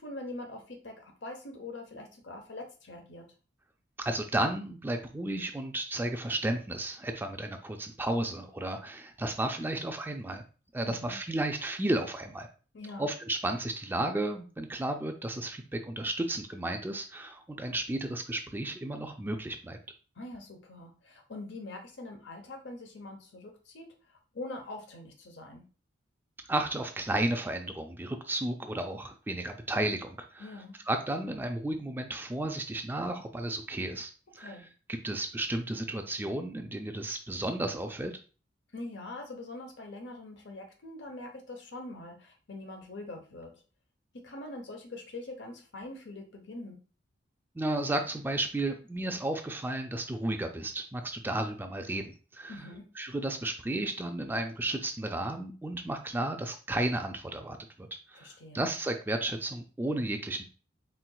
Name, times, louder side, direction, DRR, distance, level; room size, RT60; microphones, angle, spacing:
voice 1, 0.0-3.3 10.8-11.2 12.7-13.1 20.2-25.7 30.4-30.8 34.4-34.7 38.7-43.5 44.2-46.8 52.5-52.8 58.1-58.7, left 2 dB, 70° left, 4 dB, 0.9 m, -43 dB
voice 2, 4.0-10.4 10.7-12.5 13.0-19.8 26.5-30.5 30.9-34.5 35.0-38.1 47.6-52.6 53.0-60.4, right 1 dB, 10° right, 5 dB, 0.3 m, -33 dB
4.4 x 3.8 x 2.3 m, 0.36 s
head